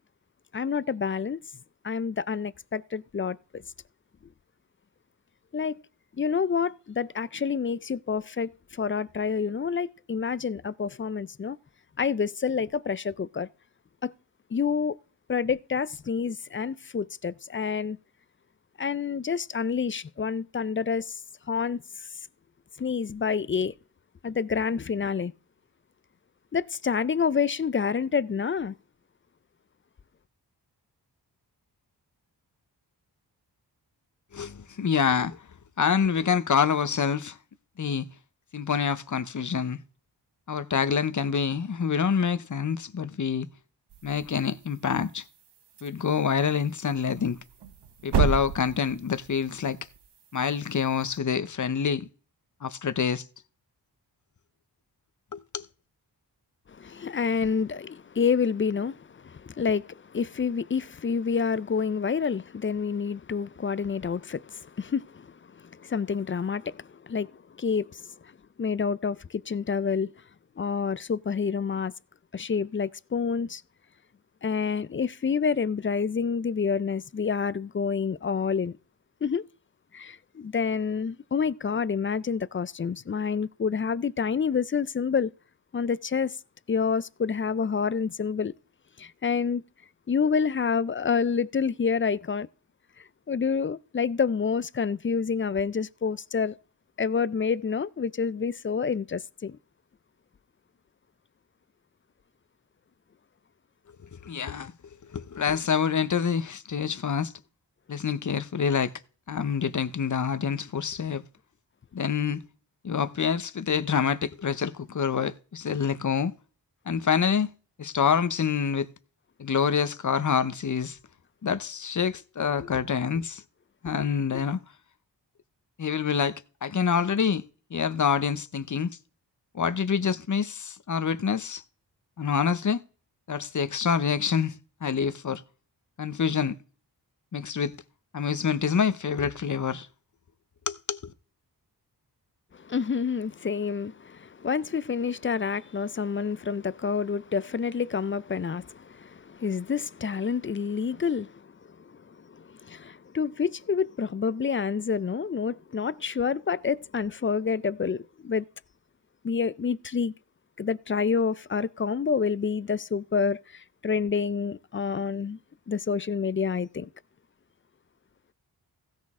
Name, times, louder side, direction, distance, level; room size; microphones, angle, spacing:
voice 1, 0.5-1.4 1.8-3.6 5.5-5.8 6.2-11.6 12.0-13.5 14.0-14.1 14.5-15.0 15.3-18.0 18.8-21.2 21.5-21.8 22.8-23.7 24.2-25.3 26.5-28.7 56.8-68.3 68.6-70.1 70.6-71.9 72.3-73.6 74.4-78.8 79.2-79.4 79.9-85.3 85.7-86.4 86.7-88.5 89.0-89.6 90.1-92.5 93.3-96.5 97.0-99.6 142.6-151.4 152.1-158.5 159.2-160.1 160.6-165.4 165.7-166.9, left 6 dB, 30° left, 0.4 m, -28 dB
voice 2, 34.3-35.5 35.8-37.4 37.8-38.1 38.5-39.8 40.5-43.5 44.0-45.2 45.8-47.4 48.0-49.8 50.3-52.1 52.6-53.3 55.3-55.7 104.2-104.7 105.1-107.3 107.9-108.9 109.3-111.2 111.9-112.4 112.8-116.3 116.9-117.5 117.8-118.9 119.4-121.0 121.4-123.4 123.8-124.6 125.8-127.4 127.7-129.0 129.5-131.6 132.2-132.8 133.3-135.4 136.0-136.6 137.3-137.8 138.1-139.9 140.7-141.1, left 7 dB, 45° left, 0.8 m, -26 dB
sound 1, 43.9-51.2, right 7 dB, 75° right, 1.0 m, -34 dB
16.0 x 6.2 x 3.7 m
wide cardioid pair, 80°, 40 cm